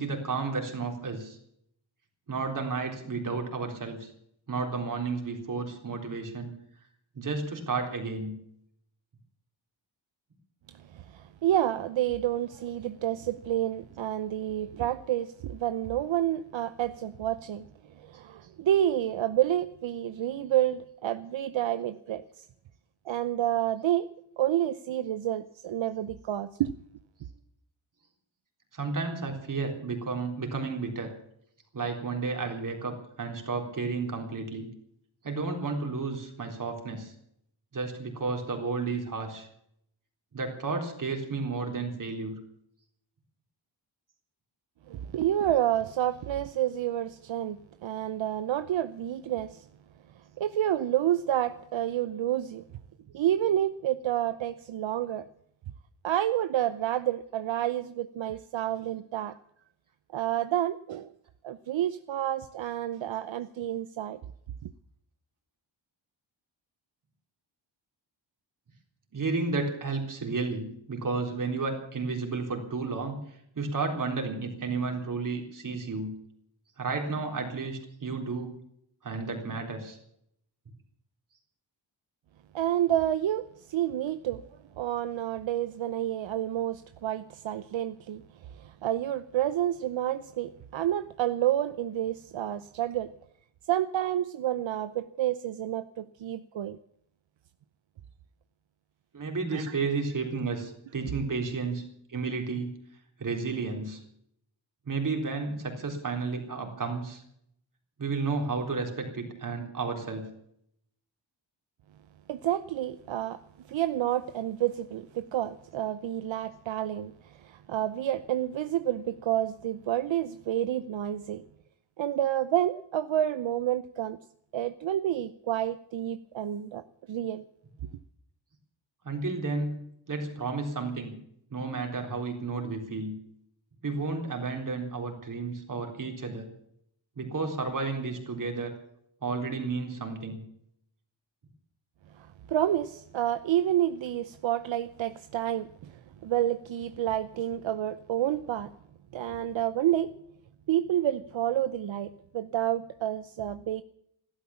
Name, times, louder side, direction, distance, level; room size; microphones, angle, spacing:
voice 1, 0.0-1.4 2.3-4.1 4.5-6.5 7.2-8.3 28.7-31.1 31.7-34.7 35.2-37.1 37.7-39.5 40.3-42.3 69.1-73.2 73.6-76.1 76.8-78.5 79.0-80.0 99.1-101.8 102.1-102.8 103.2-104.0 104.9-107.2 108.0-110.3 129.0-131.1 131.5-133.1 133.8-136.5 137.2-138.7 139.2-140.4, right 4 dB, 40° right, 3.9 m, -32 dB
voice 2, 10.7-17.7 18.0-22.4 23.1-24.1 24.4-26.7 44.9-49.7 50.4-52.6 53.1-55.3 56.0-59.3 60.1-61.1 61.4-64.2 82.5-84.4 84.8-88.2 88.6-93.1 93.7-96.8 99.5-99.8 112.3-113.4 113.7-121.5 122.0-124.2 124.5-126.8 127.1-127.4 142.1-148.7 149.1-150.1 150.7-153.8, right 12 dB, 75° right, 0.8 m, -29 dB
15.5 x 13.0 x 7.2 m
wide cardioid pair, 175°, 46 cm